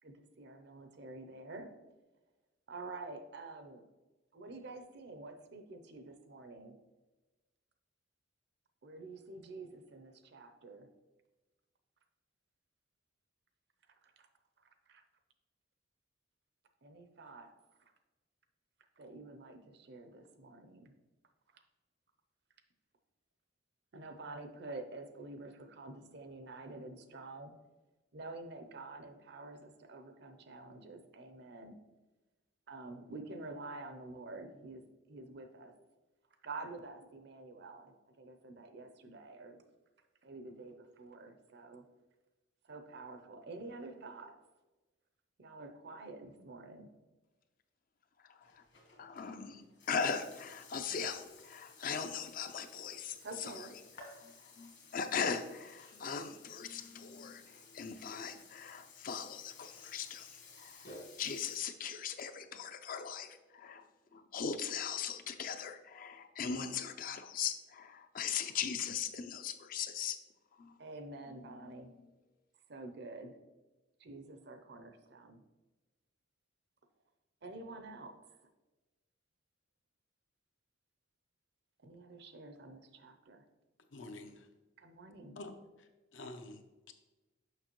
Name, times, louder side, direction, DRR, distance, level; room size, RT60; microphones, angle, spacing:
voice 1, 0.0-1.7 2.7-3.8 4.3-6.7 8.8-10.9 14.0-14.3 14.9-15.0 16.8-17.9 19.0-20.9 21.5-21.6 23.9-27.5 28.1-31.8 32.7-35.7 36.4-39.6 40.2-41.8 42.6-44.3 45.4-46.9 53.2-53.7 70.8-71.9 72.7-73.4 74.0-75.4 77.4-78.2 81.8-83.4 84.8-85.4, right 2 dB, 60° right, 7 dB, 0.6 m, -48 dB
voice 2, 48.3-48.6 49.0-53.5 54.2-60.3 60.6-63.9 64.1-70.2 70.6-70.8 71.3-71.9, left 6 dB, 45° left, 9 dB, 0.4 m, -39 dB
Burping eructation, 48.4-61.6, left 3 dB, 60° left, 1.5 m, -56 dB
voice 3, 83.9-84.5 85.4-85.5 85.8-86.6, left 2 dB, 75° left, 6 dB, 0.7 m, -48 dB
6.5 x 5.8 x 3.0 m, 1.1 s
head